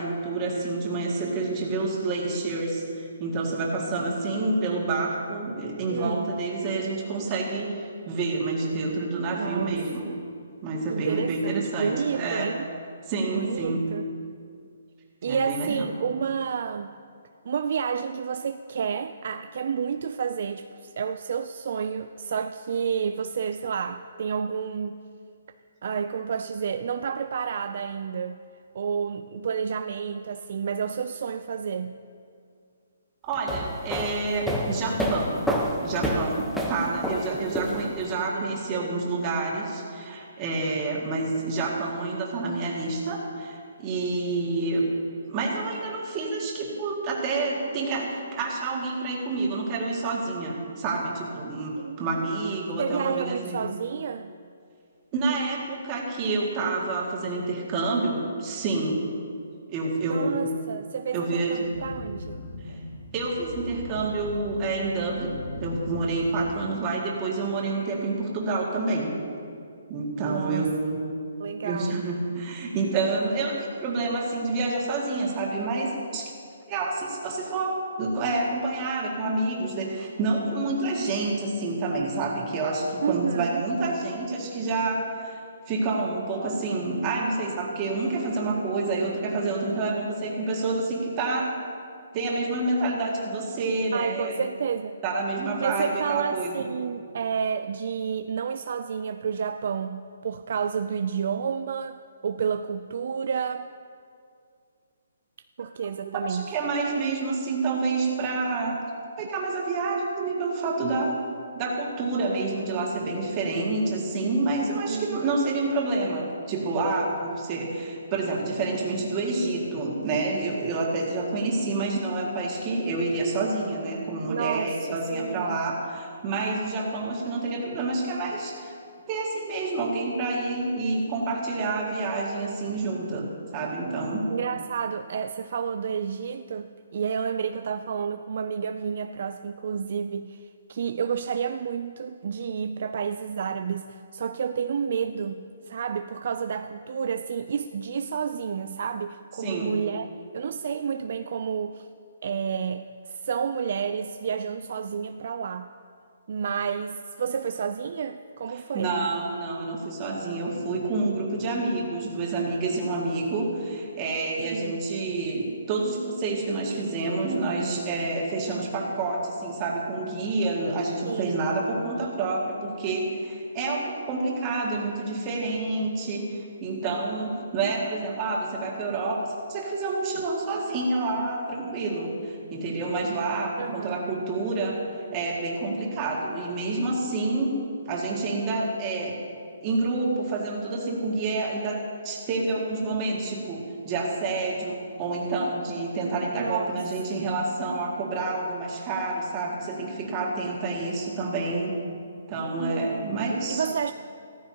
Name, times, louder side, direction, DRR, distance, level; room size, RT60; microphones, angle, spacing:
voice 1, 0.0-10.0 10.6-12.5 13.1-13.8 15.2-15.9 33.2-35.4 35.8-44.9 45.3-53.6 55.1-59.0 59.7-60.5 61.1-61.8 63.1-65.3 65.6-69.1 69.9-71.0 71.6-76.3 76.7-85.4 85.7-91.5 92.1-94.5 95.0-96.7 105.6-108.8 109.2-111.2 111.6-128.7 129.1-133.3 133.5-134.3 149.4-149.7 158.5-184.8 185.1-187.5 187.9-189.2 189.6-201.8 202.3-203.6, right 3 dB, 25° right, -2 dB, 2.1 m, -28 dB
voice 2, 5.9-6.4 9.3-10.2 10.9-12.7 13.3-14.1 15.2-16.9 17.5-25.0 25.8-28.4 28.7-32.0 37.1-37.9 38.3-39.0 51.8-52.0 52.8-54.3 60.0-62.4 70.2-70.7 71.4-72.1 83.0-83.6 93.9-95.0 95.6-103.7 105.6-106.6 114.7-115.3 124.2-125.7 134.3-150.1 150.3-151.9 152.2-155.7 156.3-159.0 164.4-164.9 171.1-171.6 183.6-184.1 196.4-197.3 202.4-203.1 203.5-203.9, right 7 dB, 55° right, 9 dB, 0.3 m, -30 dB
sound 1, 33.3-38.2, equal, ahead, 1.0 m, -29 dB
sound 2, 61.4-66.5, left 1 dB, 80° left, 2.2 m, -39 dB
15.5 x 14.0 x 2.9 m, 2.3 s
hypercardioid pair, 160°, 0 cm